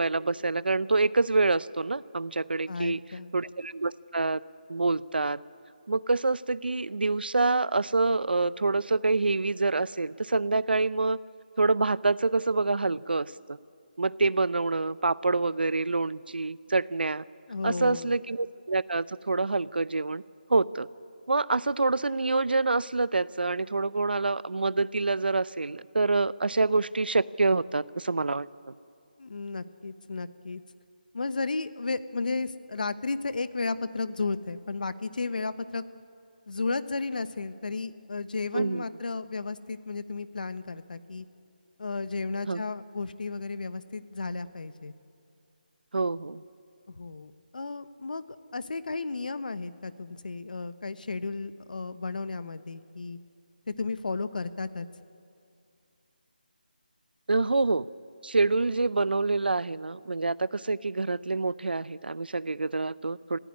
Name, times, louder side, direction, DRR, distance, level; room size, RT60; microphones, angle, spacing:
voice 1, 0.0-3.0 3.3-4.4 4.7-5.4 5.9-11.2 11.6-13.6 14.0-17.2 17.6-20.2 20.5-20.9 21.3-28.5 38.5-38.8 42.5-42.6 45.9-46.4 57.3-57.9 58.2-63.4, right 3 dB, 90° right, 19 dB, 0.6 m, -26 dB
voice 2, 2.7-3.3 17.5-18.2 29.2-30.6 31.1-35.8 36.5-41.2 41.8-44.9 46.9-48.2 48.5-53.2 53.7-54.9, left 3 dB, 60° left, 13 dB, 1.1 m, -33 dB
25.5 x 15.0 x 9.8 m, 2.5 s
figure-of-eight pair, 170°, 5 cm